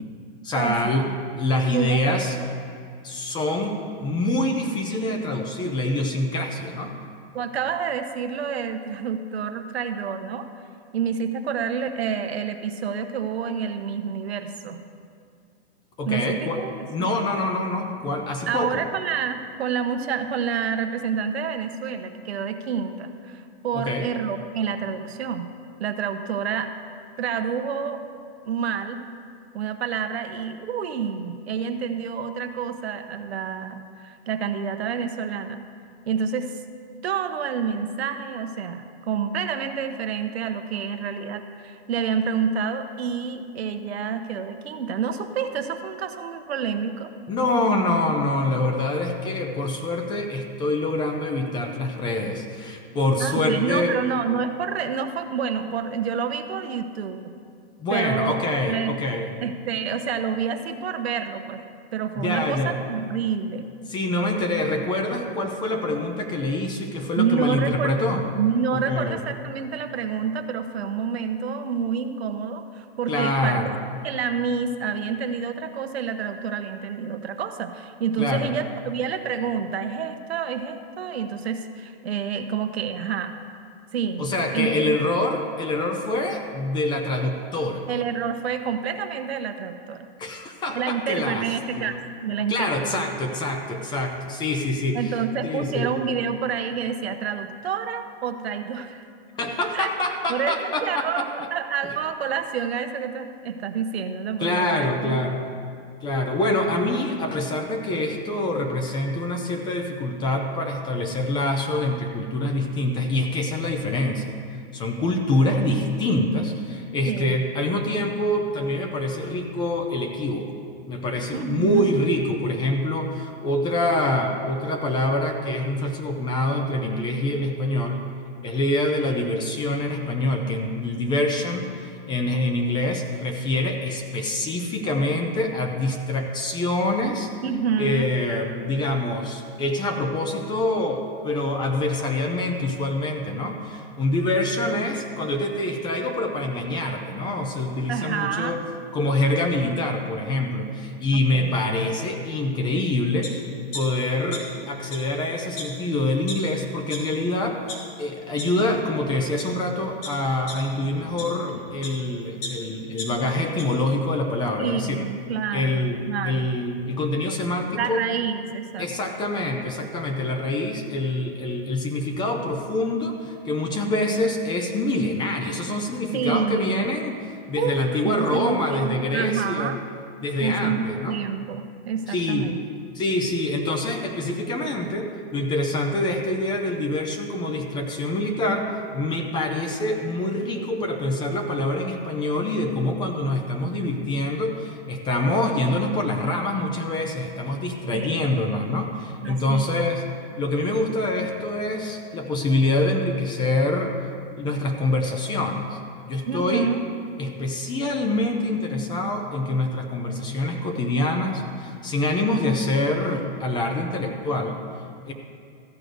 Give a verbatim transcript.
O sea, l- Exacto. las ideas son muy difíciles de traducir, la idiosincrasia, ¿no? Tú acabas de decirlo del traductor traidor, ¿no? Y me hiciste acordar el, eh, el episodio que hubo en el Miss Universo. Ok, ¿No supiste ¿cuál? eso? No, no, no, no, no. ¿Cuál? Hace Ahora con poco. la, con la mucha, con la representante de Venezuela, que quedó de quinta, Ok. por error en la traducción. La traductora tradujo mal una palabra y, uy, ella entendió otra cosa, la, la candidata venezolana. Y entonces todo el mensaje, o sea, completamente diferente a lo que en realidad le habían preguntado y ella quedó de quinta. ¿No supiste? Eso fue un caso muy polémico. No, no, no, la verdad es que por suerte estoy logrando evitar las redes. Por Ah, ok, no, pero no, suerte, no es por, re- no fue, bueno, por, yo lo vi por YouTube, bueno, ok, pero, ok, eh, este, o sea, lo vi así por verlo, pues, pero fue una ya, cosa ya. horrible. Sí, no me enteré. ¿Recuerdas cuál fue la pregunta que le hizo y qué fue lo que No recuerdo, malinterpretó? no Ok, recuerdo exactamente la pregunta, pero fue un momento muy incómodo porque parece claro, que la Miss había entendido otra cosa y la traductora había entendido otra cosa. Y entonces ella claro. todavía le pregunta, ¿es esto? ¿Es esto? Y entonces, eh, como que, ajá, O sí. sea que el error, el error fue de la traductora. El error fue completamente de la traductora, de la ¡Qué intérprete en este lástima! caso, de la Claro, intérprete. exacto, exacto, exacto. Sí, sí, sí. Entonces Sí, pusieron un sí. video por ahí que decía traductora o traidora. Por eso es que hago, hago colación a eso que te estás diciendo, ¿no? Porque Claro, parece. claro, claro. Bueno, a mí, a pesar de que esto represente una cierta dificultad para establecer lazos entre culturas distintas, y es que esa es la diferencia, son culturas distintas, este, Sí. al mismo tiempo también me parece rico el equívoco, me parece muy Ujú. rico. Por ejemplo, otra, otra palabra que es un falso cognado entre el inglés y el español es la idea de la diversión en español, que en el diversion en, en inglés refiere específicamente a distracciones, Ujú. eh, digamos, hechas a propósito, pero adversarialmente usualmente, ¿no? Un diversion es cuando yo te, te distraigo, pero para engañarte, ¿no? Se utiliza mucho Ajá. como jerga militar, por ejemplo. Y me Ok. parece increíble poder acceder a ese sentido del inglés, porque en realidad eh, ayuda, como te decía hace un rato, a, a intuir mejor el, el- el bagaje etimológico de la palabra, es Sí, decir, claro, el, claro. el- el contenido La semántico. raíz, exacto. Exactamente, exactamente, la raíz, el, el- el significado profundo que muchas veces es milenario. Esos son significados que Sí. vienen desde la Uh, antigua muchísimo Roma, desde tiempo. Grecia, Ajá. desde antes, Muchísimo ¿no? tiempo. Exactamente. Sí, sí, sí. Entonces, específicamente, lo interesante de esta idea del diversion como distracción militar me parece muy rico para pensar la palabra en español y de cómo cuando nos estamos divirtiendo estamos yéndonos por las ramas muchas veces, estamos Sí, distrayéndonos, ¿no? así es. Entonces, lo que a mí me gusta de esto es la posibilidad de enriquecer nuestras conversaciones. Yo estoy Ujú. especialmente interesado en que nuestras conversaciones cotidianas, sin ánimos de hacer alarde intelectual,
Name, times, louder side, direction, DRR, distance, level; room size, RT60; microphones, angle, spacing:
voice 1, 0.4-1.1 1.4-2.4 3.0-6.9 16.0-16.6 16.9-18.8 23.7-24.1 47.3-53.9 57.8-59.3 62.2-62.8 63.9-68.2 68.7-69.2 73.1-73.8 78.2-78.5 84.2-87.8 90.2-91.4 91.7-91.9 92.5-95.2 95.4-95.9 99.4-101.2 104.4-105.5 106.0-114.3 114.7-120.5 120.9-128.0 128.4-137.3 137.8-148.6 148.9-153.4 153.7-157.6 158.0-165.0 165.5-168.0 168.8-179.8 180.2-181.2 182.1-182.5 182.9-200.0 200.4-204.0 204.3-205.8 206.1-206.7 207.2-214.6 215.0-215.1, left 2 dB, 15° left, 4 dB, 0.6 m, -25 dB
voice 2, 7.3-10.5 10.9-14.8 16.1-16.7 17.0-17.1 18.5-25.5 25.8-26.7 27.2-28.0 28.4-29.0 29.5-35.6 36.1-36.5 37.0-47.1 53.2-57.3 57.9-58.4 58.7-59.0 59.4-61.6 61.9-63.6 67.2-68.0 68.3-73.7 74.0-83.4 83.9-85.0 87.9-90.1 90.7-93.0 94.9-99.1 99.7-99.9 100.3-105.3 117.1-117.4 121.3-121.9 137.4-138.1 144.6-144.7 147.9-148.6 151.1-151.6 164.6-166.5 167.8-168.9 176.1-176.8 177.6-179.8 180.4-182.6 197.9-198.3 199.2-199.8 206.3-206.8, right 7 dB, 75° right, 8 dB, 0.9 m, -28 dB
sound 1, 153.2-153.3 153.7-154.6 154.9-155.0 155.6-155.7 156.3-156.4 156.9-157.0 157.5-157.8 158.4-158.5 159.1-159.4 160.0-162.0 162.4-163.6 164.0-164.1, left 3 dB, 60° left, 2.1 m, -35 dB
14.0 x 4.9 x 7.9 m, 2.2 s
hypercardioid pair, 140°, 32 cm